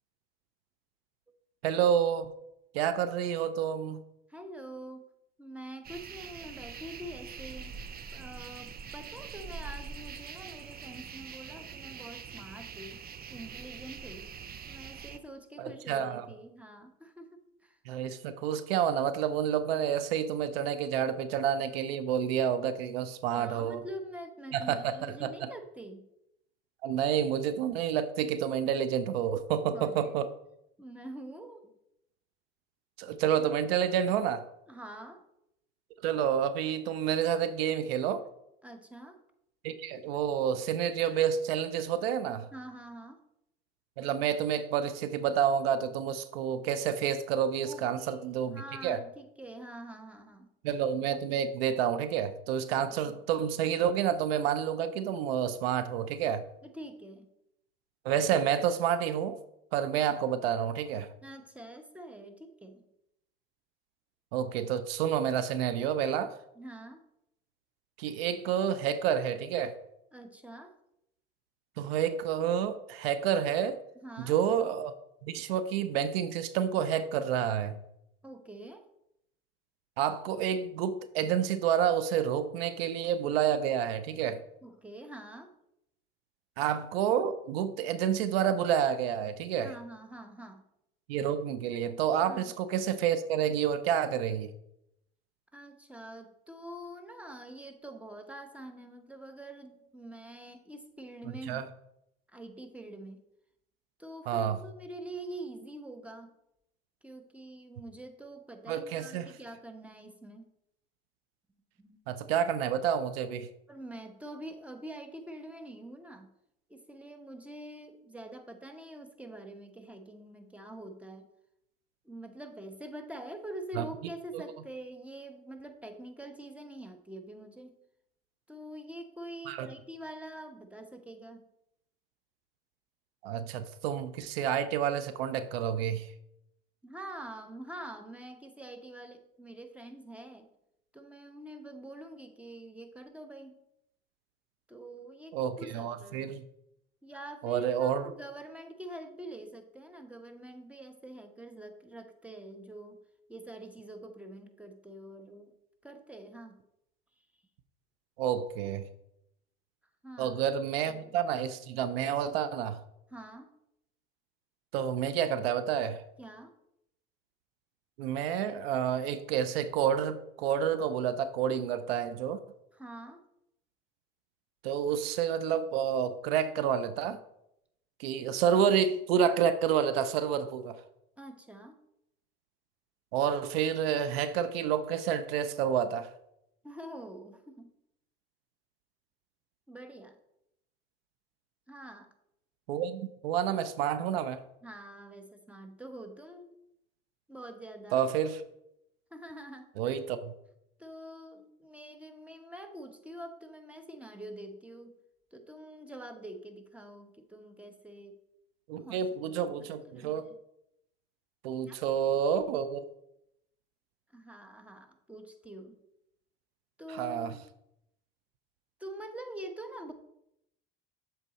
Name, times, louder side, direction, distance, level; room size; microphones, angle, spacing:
voice 1, 1.6-2.3 2.7-4.0 15.6-16.3 17.9-23.8 24.5-25.5 26.8-30.3 33.0-34.4 36.0-38.2 39.6-42.5 44.0-49.0 50.6-56.4 58.0-59.4 59.7-61.1 64.3-66.3 68.0-69.7 71.8-73.8 74.2-74.9 75.2-77.8 80.0-84.4 86.6-89.7 91.1-94.5 101.5-101.7 104.3-104.6 108.7-109.3 112.1-113.5 123.8-123.9 124.3-124.4 129.5-129.7 133.2-136.1 145.3-146.4 147.4-148.1 158.2-158.8 160.2-162.8 164.7-166.0 168.0-172.4 174.6-177.2 178.0-180.8 183.1-186.1 192.7-194.4 197.9-198.4 199.8-200.3 208.7-210.3 211.4-212.9 216.9-217.3, right 9 dB, 85° right, 0.5 m, -29 dB
voice 2, 4.3-5.1 5.4-7.8 8.1-13.0 13.3-14.3 14.6-17.8 23.3-26.0 29.7-30.1 30.8-31.7 34.7-35.2 38.6-39.2 42.5-43.2 47.6-50.5 52.9-53.2 56.6-57.3 61.2-62.8 66.6-67.0 70.1-70.7 73.9-74.4 78.2-78.8 84.6-85.5 89.6-90.6 92.3-92.5 95.5-101.6 102.3-103.2 104.0-106.3 107.0-110.5 111.8-112.0 113.7-116.3 116.7-121.2 122.0-127.8 128.5-131.4 136.8-140.5 140.9-143.6 144.7-146.4 147.0-153.0 153.3-155.5 155.8-156.6 160.0-160.4 160.8-161.1 163.1-163.5 166.2-166.5 172.7-173.2 181.2-181.8 186.6-187.7 189.7-190.2 191.7-192.1 194.6-196.5 197.3-198.0 199.1-200.0 200.8-204.9 205.3-208.2 208.7-209.5 209.9-210.3 211.7-211.8 214.1-215.8 216.8-217.4 218.8-219.9, right 1 dB, 5° right, 1.0 m, -45 dB
sound 1, 5.8-15.2, right 6 dB, 30° right, 0.6 m, -44 dB
7.5 x 4.0 x 4.1 m
hypercardioid pair, 75°, 29 cm